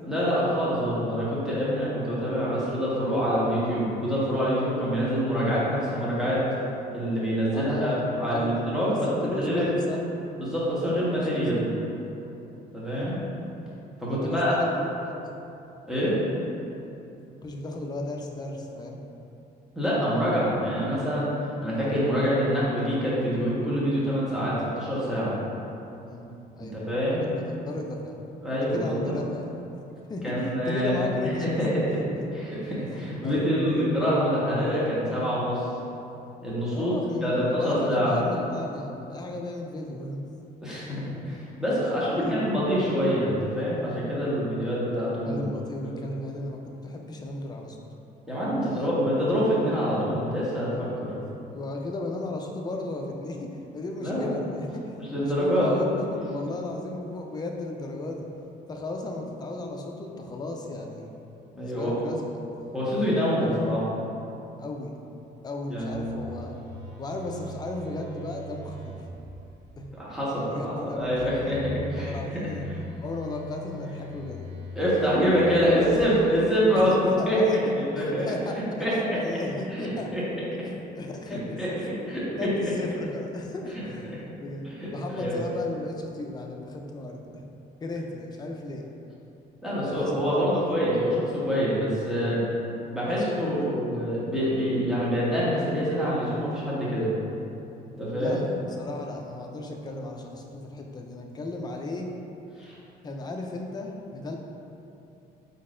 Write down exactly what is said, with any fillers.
لا لا خالص والله، انا كنت ايامها كنت بتابع بس رضا الفروع على اليوتيوب. رضا الفروع على اليوتيوب كان بينزل مراجعات، نفس المراجعات اللي بينزلها اه على اه الاشتراك، بس بس من القناه غير. نفسها. بالظبط، بس من غير ماتيريال. انت فاهم؟ فكنت مش بقى بتاخد ايه. مش بتاخد اللي هو درس درس فاهم. لا مراجعه، يعني انا مثلا انا فاكر مراجعه النحو دي كانت فيديو، كل فيديو ثماني ساعات ستاشر ساعه. مم. انت ايوه فاهم؟ طب ده ده رضا فعلا. انت ايوه كده عندنا بالظبط. ال... كان انت كده معاك رضا شخصيا. فيديو القراءه المتحرره كان سبعة ونص، اه النصوص كانت يعني اي اتناشر حاجه ساعة. بيعمل يعني اي حاجه بيعمل فيديو خلاص. بس عشان كان بطيء شوية، انت فاهم؟ عشان كده الفيديوهات بتاعته. بتكلم بطيء وبتكلم هادي، انا ما كنت بحبش انام غير على صوته. يا معلم انت تضرب انت تضرب في اتنين على طول، انت لسه هتفكر. وكده بنام على صوته برضه في اتنين. دي لا المشكله. مش مش للدرجة دي. للدرجات دي والله العظيم بجد للدرجات دي. انت خلاص لما بتتعود على صوته انت خلاص يعني بالنسبه لك ايوه، رسمه. هو صوته ينوم بصراحة. قوي قوي مش عارف يعني هو. وعارف بس مش عارف بجد بقى دمه خفيف. حصل. بجد دمه خفيف والله العظيم. عمري ما توقعت اني اضحك له كده. افتح جيبك كده، السم السم اصلا. خدت الصفر بقى. محمد صلاح بقى اللي مبقتش تطيق بعد ما خدت الارض. كرهت مش عارف ليه. لا بس هو حاسس ان هو هو برضه كويس، هو شخص كويس، بس آه، بحسه آه، بي بي يعني بيتنافس الناس زيادة عن اللزوم، مفيش حد كده. انت لا فاهم؟ لا بصراحه لا انا ما اقدرش اتكلم على شخصيته في الحته دي، انا اتكلم عليه. كان عارف انت بتاع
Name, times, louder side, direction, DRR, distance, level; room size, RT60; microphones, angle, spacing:
voice 1, 0.0-6.4 6.9-9.7 10.4-11.6 12.7-13.1 14.0-14.6 15.9-16.2 19.7-21.3 21.6-25.3 26.7-27.2 28.4-29.2 30.2-32.0 32.3-35.7 36.4-36.9 37.2-38.2 40.6-45.4 45.8-45.9 48.3-51.1 54.0-54.4 55.0-55.7 61.6-62.0 62.7-63.8 65.7-66.1 69.9-72.4 74.7-76.9 77.3-77.4 77.7-78.3 78.8-79.2 79.7-80.2 81.3-81.7 82.1-82.5 83.7-83.8 84.6-85.4 89.6-92.4 92.9-97.1 98.0-98.4 102.6-102.8, equal, 5° right, -9 dB, 1.2 m, -26 dB
voice 2, 7.5-8.6 9.1-10.0 10.8-11.6 12.9-13.2 14.1-15.2 17.4-19.0 26.0-26.8 27.3-28.2 28.7-29.6 30.1-31.8 32.8-33.5 36.7-40.2 42.1-42.5 45.2-47.8 48.6-49.0 51.2-58.3 58.7-61.1 61.5-62.4 63.4-63.7 64.6-64.9 65.4-66.6 67.0-69.0 69.7-69.9 70.5-71.6 72.0-72.7 73.0-74.4 76.7-77.6 78.0-78.9 79.1-80.1 80.9-81.8 82.4-87.5 87.8-88.8 90.1-90.7 93.2-93.5 98.2-102.1 103.0-104.4, left 2 dB, 25° left, 1 dB, 0.5 m, -35 dB
Telephone, 65.7-69.7 70.9-76.6, equal, 85° right, 0.6 m, -42 dB
4.3 x 3.9 x 2.5 m, 2.8 s
cardioid pair, 110°, 17 cm